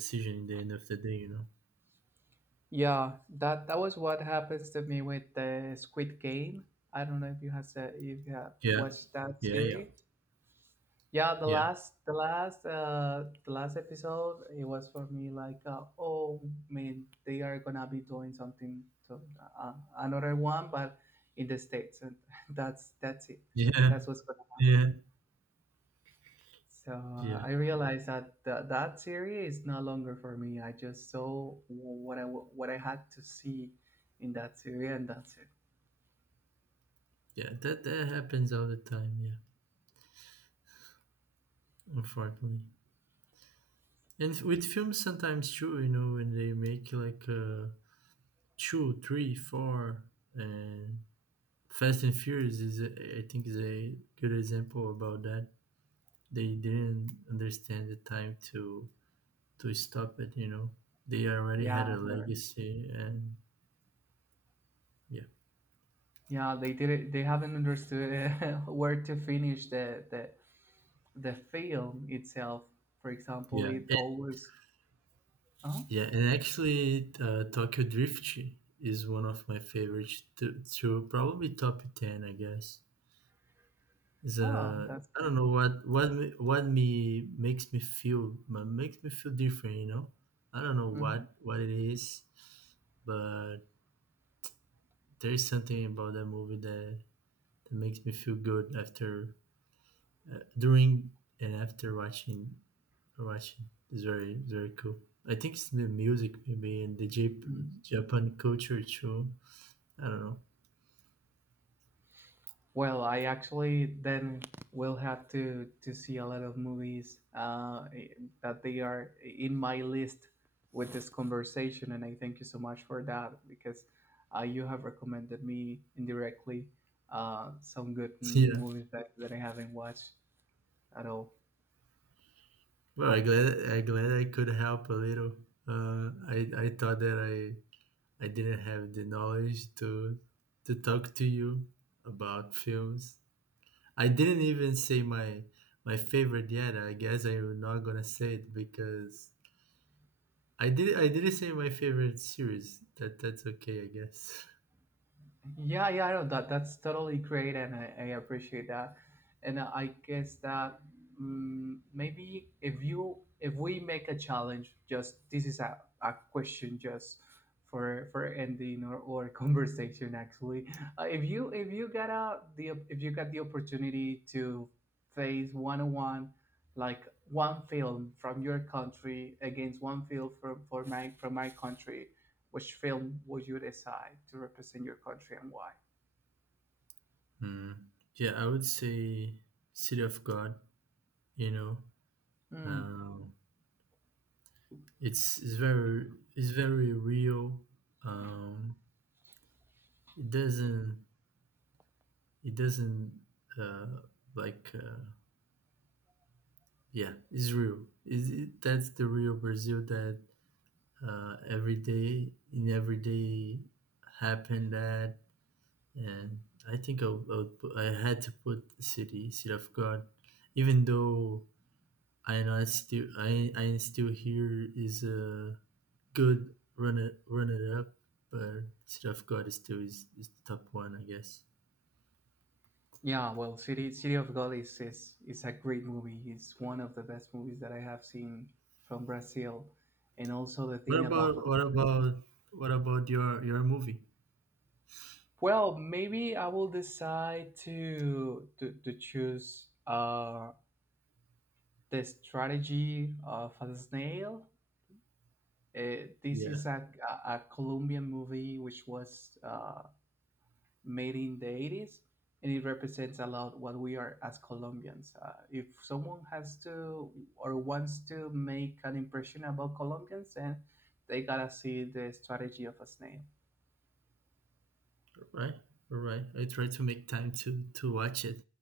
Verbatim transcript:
decision in the end of the day, you know. Yeah, that that was what happens to me with the Squid Game. I don't know if you have said if you have Yeah, watched that yeah, yeah, series. Yeah, the yeah, last the last uh the last episode, it was for me like, uh, oh man, they are gonna be doing something to uh, another one, but in the states, and that's that's it. yeah, That's what's gonna happen. yeah, So uh, yeah, I realized that th- that series is no longer for me. I just saw what I w- what I had to see in that series, and that's it. yeah. That that happens all the time. Yeah, unfortunately. And with films, sometimes too, you know, when they make like uh, two, three, four, and Fast and Furious is, a, I think, is a good example about that. They didn't understand the time to to stop it. You know, they already had a Yeah, they're- legacy, and yeah, yeah, they did it. They haven't understood where to finish the the the film itself. For example, yeah, it and, always. Uh, yeah. And actually, uh, Tokyo Drift is one of my favorites. To, to probably top ten, I guess. Is oh, uh, that's I don't know what what me, what me makes me feel ma- makes me feel different. You know, I don't know mhm. what what it is, but there is something about that movie that that makes me feel good after uh, during and after watching watching. It's very very cool. I think it's the music maybe and the Jap- Japan culture too. I don't know. Well, I actually then will have to to see a lot of movies uh, that they are in my list with this conversation, and I thank you so much for that because uh, you have recommended me indirectly uh, some good m- Yeah. movies that, that I haven't watched at all. Well, I glad I glad I could help a little. Uh, I I thought that I I didn't have the knowledge to to talk to you about films. I didn't even say my my favorite yet. I guess I'm not gonna say it because I did I didn't say my favorite series. That that's okay, I guess. Yeah, yeah, I know that that's totally great, and I, I appreciate that. And I guess that um, maybe if you if we make a challenge, just this is a, a question just for for ending or, or conversation actually. Uh, if you if you got a the if you got the opportunity to face one on one like one film from your country against one film from for my from my country, which film would you decide to represent your country and why? Hmm. Yeah, I would say City of God. You know, Mm, um, it's it's very it's very real. Um, it doesn't it doesn't uh, like uh, yeah, it's real. Is it, that's the real Brazil that uh, every day in every day happened that, and I think I, would put, I had to put city city of God, even though I know it's still I I still here is a good run it run it up, but city of God is still is, is the top one, I guess. yeah, well, City City of God is, is is a great movie. It's one of the best movies that I have seen from Brazil, and also the What thing about about what about what about your your movie? well, maybe I will decide to to, to choose uh, the strategy of a snail. Uh, this Yeah, is a, a, a Colombian movie which was uh, made in the eighties, and it represents a lot what we are as Colombians. Uh, if someone has to or wants to make an impression about Colombians, then they gotta see the strategy of a snail. right, all right. I try to make time to to watch it.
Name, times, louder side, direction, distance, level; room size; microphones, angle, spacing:
voice 1, 0.0-1.5 8.6-9.0 9.4-9.8 11.5-11.6 23.6-24.1 24.6-25.0 27.2-27.5 37.4-39.4 40.2-40.4 40.7-40.9 41.9-42.7 44.2-47.7 48.6-50.1 50.3-51.0 51.7-55.5 56.3-58.9 59.6-60.7 61.1-63.4 65.1-65.3 73.5-74.0 75.9-78.5 78.8-82.8 84.2-90.1 90.5-92.7 93.1-93.6 95.2-97.0 97.7-99.3 100.3-102.6 103.2-109.7 110.0-110.4 128.2-128.7 133.0-137.6 138.2-140.2 140.7-141.7 142.0-143.1 144.0-145.5 145.8-149.2 150.6-154.5 187.4-187.9 188.2-189.4 189.8-190.6 191.4-191.8 192.6-193.3 195.0-197.6 198.0-198.8 200.2-201.0 202.4-203.2 203.5-204.1 204.3-205.1 206.9-210.3 211.0-213.7 214.1-215.2 215.9-220.1 220.6-221.4 222.2-225.6 226.1-227.9 228.3-231.4 240.9-242.2 242.5-244.0 244.9-245.2 256.3-256.6 275.1-275.6 275.9-278.4, right 5 dB, 75° right, 0.6 m, -33 dB
voice 2, 2.7-6.6 6.9-9.9 11.1-21.0 21.4-23.4 23.9-24.2 24.5-24.8 26.9-33.8 34.2-35.5 61.6-62.3 66.3-70.4 71.1-72.7 73.0-74.4 75.6-75.9 84.4-85.0 90.9-91.3 107.4-107.7 112.1-112.3 112.7-120.2 120.7-123.8 124.3-126.7 127.1-130.1 130.9-131.3 155.2-159.2 159.4-167.4 167.7-174.7 175.2-176.3 176.8-182.1 182.5-185.7 192.5-192.9 194.7-194.8 198.1-198.4 199.2-199.3 233.0-238.5 238.9-239.7 240.2-241.3 245.4-250.6 251.9-254.5 254.9-255.0 255.7-259.9 260.8-262.0 262.4-270.6 271.1-273.3, right 1 dB, 10° right, 0.6 m, -37 dB
14.0 x 8.1 x 7.4 m
head